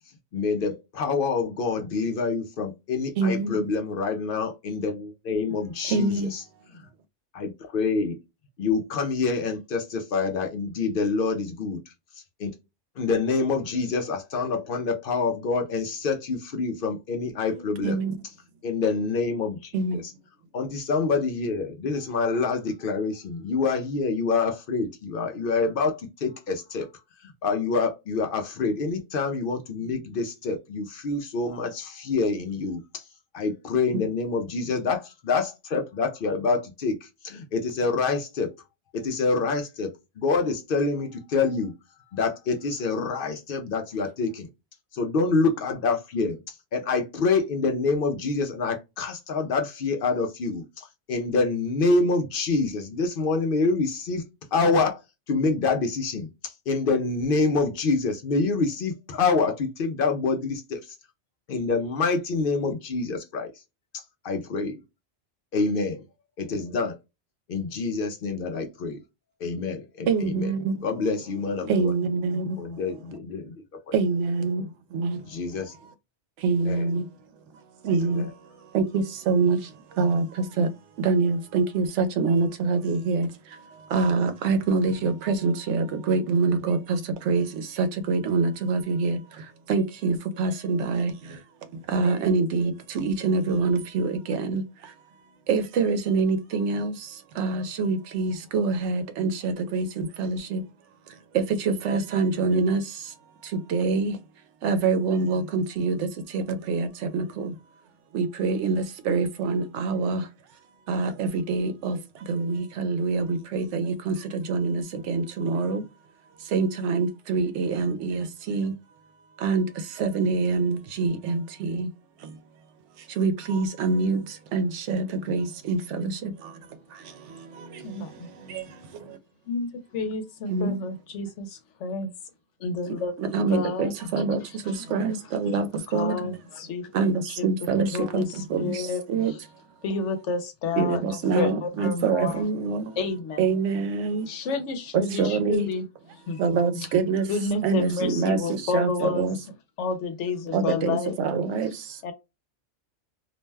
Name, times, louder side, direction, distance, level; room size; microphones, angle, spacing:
voice 1, 0.1-6.4 6.8-6.9 7.3-8.2 8.6-12.6 13.0-18.0 18.6-20.0 20.5-33.1 33.3-38.6 38.9-41.7 42.1-44.5 44.9-54.3 54.5-61.0 61.5-63.6 63.9-64.8 65.5-66.1 66.4-67.0 67.5-69.0 69.4-70.5 70.8-71.9 72.6-73.8 75.3-75.7 76.6-76.9 78.2-78.3, left 4 dB, 60° left, 0.7 m, -27 dB
voice 2, 3.2-3.7 5.9-6.3 17.5-18.2 19.7-20.1 33.9-34.0 70.1-70.8 71.7-72.8 73.9-75.4 75.8-75.9 76.4-95.1 95.5-100.7 101.0-107.6 107.8-115.9 116.2-118.8 119.3-121.9 122.2-129.2 130.5-130.8 132.9-134.4 134.7-136.4 136.9-139.7 140.8-143.0 143.4-144.3 144.9-145.7 146.3-147.3 147.6-149.4 150.5-152.1, right 4 dB, 85° right, 0.9 m, -26 dB
voice 3, 127.8-128.3 129.5-132.1 132.6-133.1 133.5-133.9 135.0-135.1 135.9-136.8 137.4-137.5 137.9-138.2 138.6-139.0 139.8-141.0 141.4-142.4 143.0-143.4 144.3-145.8 146.3-146.4 147.3-149.3 149.8-151.1 152.0-152.1, left 4 dB, 80° left, 1.0 m, -30 dB
2.5 x 2.1 x 3.2 m
omnidirectional pair, 1.2 m